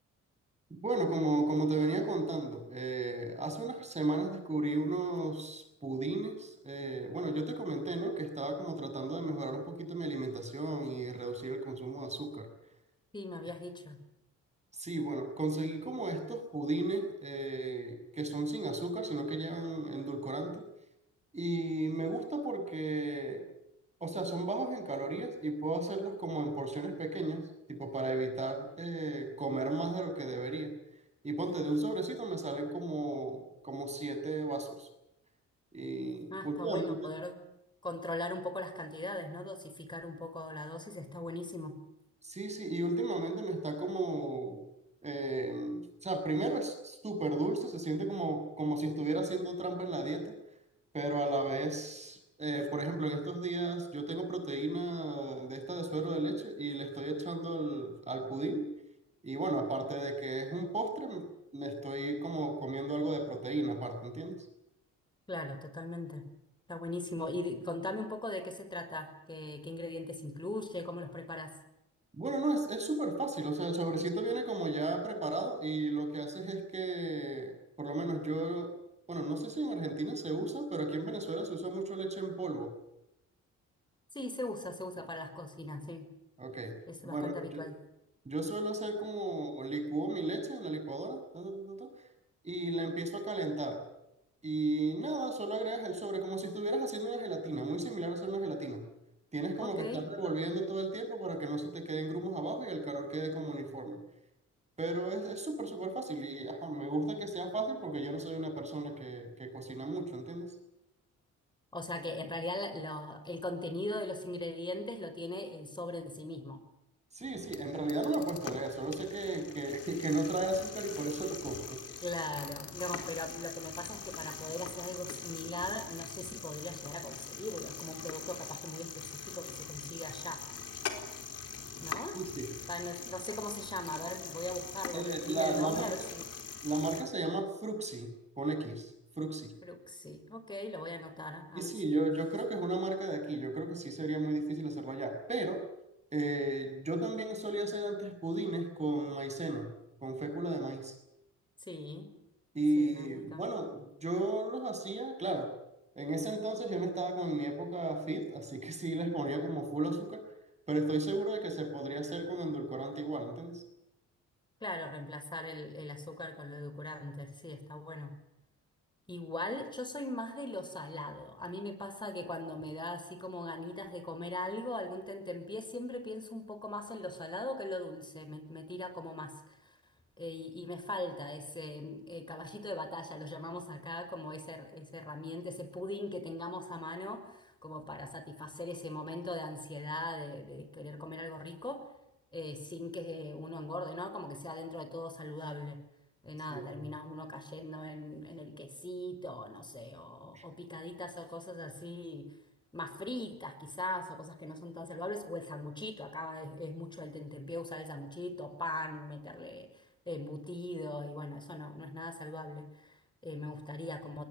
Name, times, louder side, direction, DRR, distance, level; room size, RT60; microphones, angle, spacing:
voice 1, 0.8-12.5 14.7-20.7 21.3-23.4 24.0-30.7 31.2-34.9 35.7-37.1 42.2-44.6 45.0-50.4 50.9-58.7 59.2-64.5 72.1-78.7 79.1-82.7 86.4-86.8 87.0-87.6 88.3-91.9 92.4-93.8 94.4-98.9 99.3-104.0 104.8-110.6 117.1-121.8 132.1-132.5 134.9-136.1 136.6-139.5 141.5-145.6 146.1-149.7 150.0-151.0 152.5-155.5 156.0-160.2 160.7-163.6 196.5-196.9 200.3-200.4, right 2 dB, 20° right, 6 dB, 7.3 m, -34 dB
voice 2, 13.1-14.0 36.3-37.4 37.8-41.8 65.3-66.3 66.7-71.5 84.1-86.1 86.9-87.8 99.6-100.1 111.7-116.6 122.0-130.7 131.8-132.2 132.7-136.3 139.6-142.1 142.6-142.7 151.6-152.1 152.8-153.4 164.6-168.1 169.1-179.8 180.2-191.8 192.3-195.8 196.2-202.3 202.7-214.2, left 1 dB, 15° left, 9 dB, 5.8 m, -40 dB
sound 1, 117.2-137.0, left 6 dB, 55° left, 4.5 m, -43 dB
22.5 x 20.0 x 9.2 m, 0.86 s
cardioid pair, 90°, 30 cm